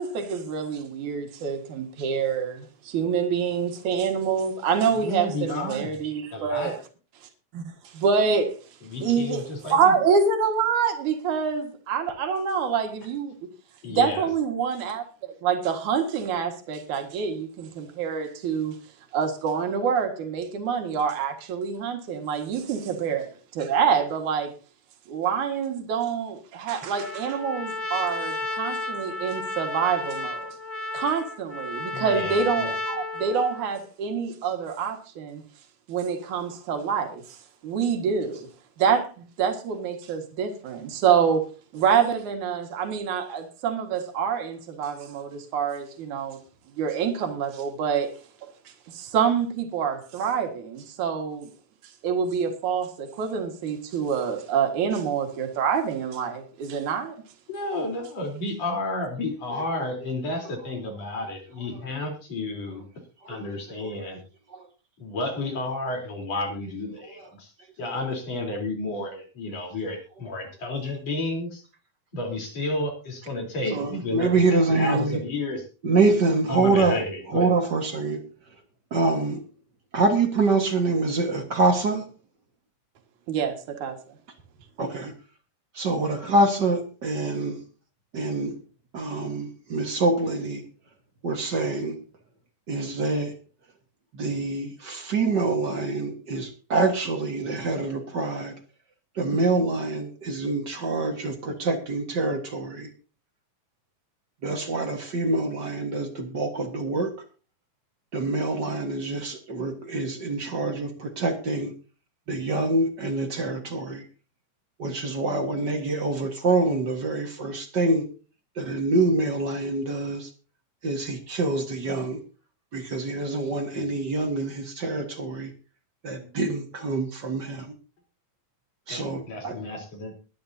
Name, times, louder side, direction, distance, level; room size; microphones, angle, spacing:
voice 1, 0.0-6.8 7.5-8.6 9.0-13.4 13.9-15.0 15.4-18.8 19.1-24.5 25.1-30.5 30.9-35.4 35.9-37.4 37.6-38.5 38.8-41.5 41.7-46.4 46.8-48.2 48.9-51.5 52.0-57.2 83.3-84.0, right 6 dB, 65° right, 3.2 m, -26 dB
voice 2, 5.0-6.0 6.3-6.8 8.8-9.9 13.8-14.3 31.9-32.7 57.5-62.8 63.3-64.2 65.0-67.5 67.8-71.6 72.1-74.4 74.7-75.6 76.5-77.5 128.9-130.1, left 2 dB, 50° left, 4.8 m, -31 dB
Trumpet, 26.9-33.7, left 2 dB, 30° left, 1.1 m, -32 dB
voice 3, 63.2-63.5 63.8-63.9 64.5-64.7 65.5-65.6 67.1-67.3 73.7-75.2 75.8-78.5 78.9-79.4 79.9-82.1 84.8-85.1 85.7-87.6 88.1-88.6 88.9-90.7 91.2-92.0 92.7-93.4 94.1-98.6 99.1-102.9 104.4-107.2 108.1-111.7 112.3-114.1 114.8-118.1 118.5-120.3 120.8-122.2 122.7-125.5 126.0-127.7 128.9-129.6, right 3 dB, 45° right, 1.7 m, -26 dB
22.0 x 10.5 x 2.8 m
omnidirectional pair, 3.8 m